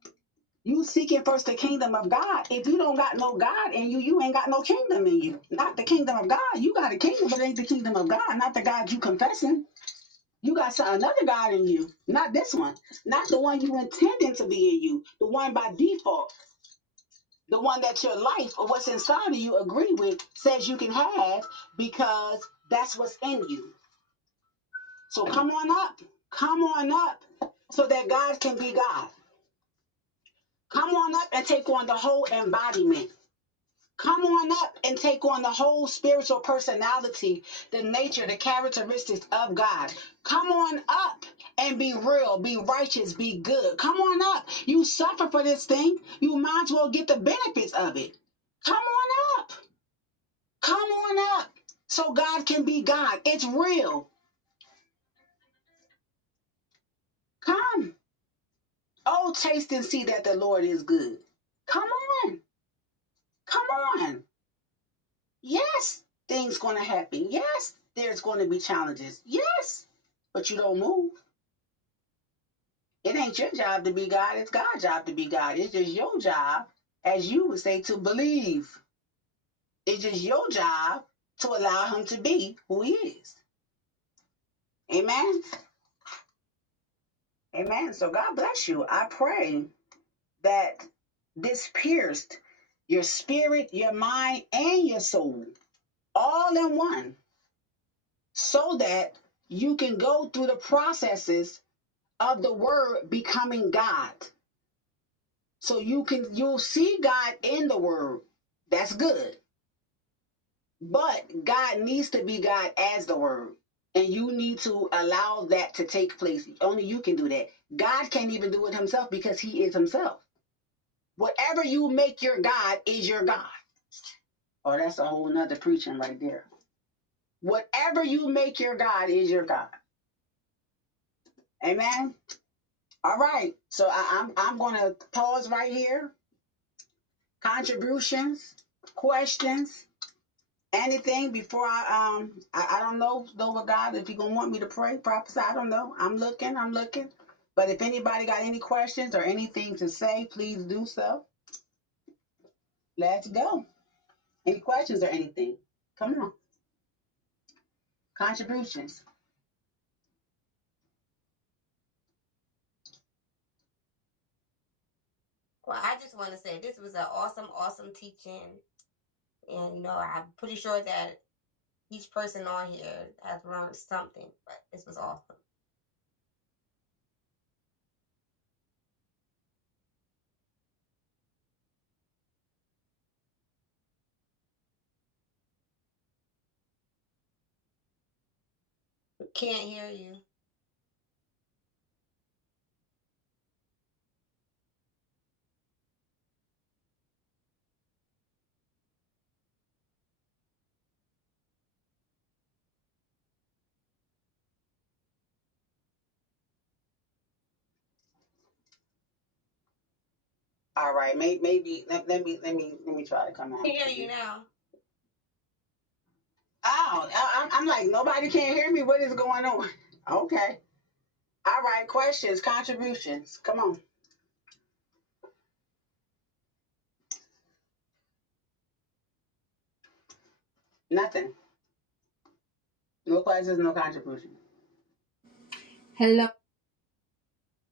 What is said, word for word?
You seeking first the kingdom of God. If you don't got no God in you, you ain't got no kingdom in you. Not the kingdom of God. You got a kingdom, but it ain't the kingdom of God. Not the God you confessing. You got some, another God in you. Not this one. Not the one you intending to be in you. The one by default. The one that your life or what's inside of you agree with says you can have because that's what's in you. So come on up. Come on up so that God can be God. Come on up and take on the whole embodiment. Come on up and take on the whole spiritual personality, the nature, the characteristics of God. Come on up and be real, be righteous, be good. Come on up. You suffer for this thing. You might as well get the benefits of it. Come on up. Come on up so God can be God. It's real. Come. Oh, taste and see that the Lord is good. Come on. Come on. Yes, things going to happen. Yes, there's going to be challenges. Yes, but you don't move. It ain't your job to be God. It's God's job to be God. It's just your job, as you would say, to believe. It's just your job to allow him to be who he is. Amen. Amen. So God bless you. I pray that this pierced your spirit, your mind, and your soul all in one so that you can go through the processes of the word becoming God. So you can, you'll see God in the word. That's good. But God needs to be God as the word. And you need to allow that to take place. Only you can do that. God can't even do it himself because he is himself. Whatever you make your God is your God. Oh, that's a whole nother preaching right there. Whatever you make your God is your God. Amen. All right. So I, I'm, I'm going to pause right here. Contributions, questions. Anything before I, um, I, I don't know, Lord God, if you're going to want me to pray, prophesy, I don't know. I'm looking, I'm looking. But if anybody got any questions or anything to say, please do so. Let's go. Any questions or anything? Come on. Contributions. Well, I just want to say this was an awesome, awesome teaching. And, you know, I'm pretty sure that each person on here has learned something, but this was awesome. Can't hear you. All right, maybe, maybe let, let me let me let me try to come out. I can hear you now. Oh, I, I'm like, nobody can hear me. What is going on? Okay. All right, questions, contributions. Come on. Nothing. No questions, no contributions. Hello.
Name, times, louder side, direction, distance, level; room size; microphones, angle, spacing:
voice 1, 0.6-9.6 10.4-16.3 17.5-22.4 22.7-23.7 24.7-25.9 26.3-27.1 27.7-29.1 30.7-33.1 34.0-48.1 48.6-49.6 50.6-51.4 51.9-54.0 57.4-57.9 59.1-61.2 61.7-62.4 63.5-64.2 65.4-66.0 66.3-67.7 68.0-69.8 70.3-71.1 73.0-76.6 77.0-78.8 79.9-81.0 81.4-83.2 84.9-85.6 86.0-86.2 87.5-89.7 90.4-90.7 91.4-92.2 92.9-95.5 96.1-97.1 98.3-99.1 99.5-101.6 102.2-104.1 105.6-108.2 108.7-109.3 110.8-113.5 113.9-117.4 117.7-120.2 121.2-123.6 124.0-124.1 124.6-126.4 127.4-129.7 131.6-132.1 133.0-136.1 137.4-138.5 139.0-139.8 140.7-147.1 147.6-151.2 153.0-153.6 154.5-155.5 156.0-156.3 158.2-158.9 210.8-213.6 216.6-219.7 220.1-220.6 221.4-223.8 230.9-231.3 233.1-234.3, left 2 dB, 10° left, 0.9 m, -26 dB
voice 2, 165.7-168.6 169.5-171.1 171.9-175.2 189.3-190.2 213.6-214.4, left 4 dB, 30° left, 1.2 m, -34 dB
voice 3, 235.5-236.3, right 5 dB, 15° right, 0.4 m, -25 dB
3.7 x 2.1 x 2.2 m
cardioid pair, 175°, 45 cm